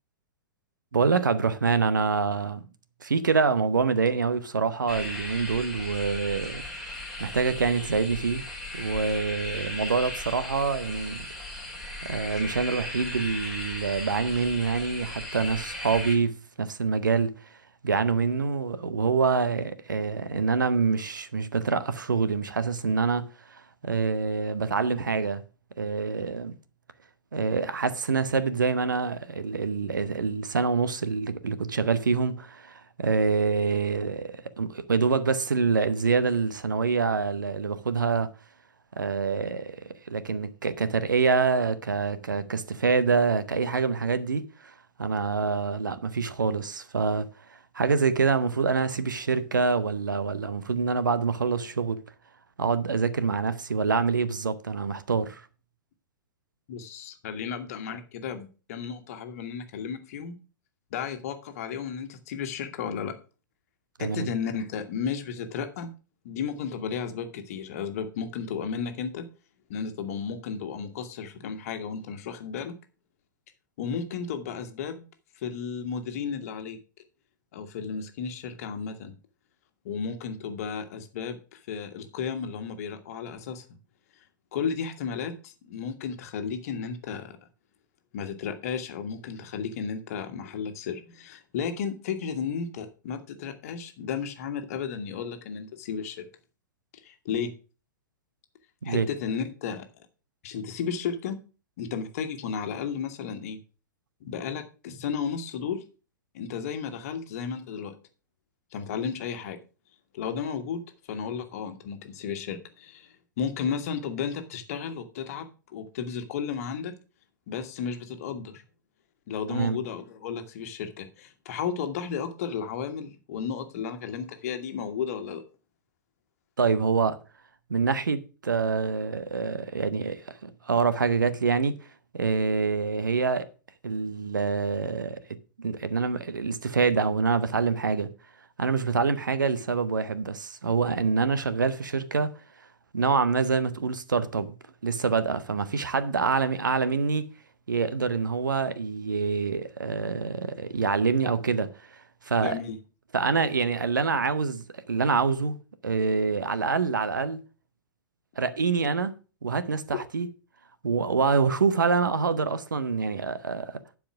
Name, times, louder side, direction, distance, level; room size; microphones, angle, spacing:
voice 1, 0.9-2.7 3.0-6.6 7.2-8.4 8.7-11.3 12.0-17.3 17.8-25.4 25.8-26.5 27.3-38.3 39.0-39.8 40.0-44.7 45.0-47.3 47.7-52.0 52.6-55.4 64.0-64.3 98.8-99.1 119.5-119.8 126.6-127.2 127.7-131.8 132.1-133.5 133.8-135.2 135.6-138.1 138.6-142.3 142.9-144.5 144.8-147.3 147.7-152.0 152.2-152.6 153.1-155.6 155.8-157.4 158.4-159.1 159.4-160.3 160.8-163.8, right 5 dB, 70° right, 0.9 m, -26 dB
sound 1, 4.9-16.2, left 1 dB, 5° right, 2.8 m, -37 dB
voice 2, 56.7-60.4 60.9-63.1 64.0-65.9 66.2-69.3 69.7-72.7 73.8-75.0 75.4-76.8 77.5-79.1 79.8-83.6 84.5-87.4 88.1-96.3 97.0-97.5 98.8-99.8 100.4-101.4 101.8-103.6 104.2-105.8 106.3-107.9 108.7-109.6 110.1-110.8 111.1-116.9 117.5-118.6 119.3-125.4 152.4-152.8 159.9-160.0, left 6 dB, 50° left, 1.6 m, -33 dB
11.5 x 4.8 x 6.1 m
figure-of-eight pair, 105°, 11 cm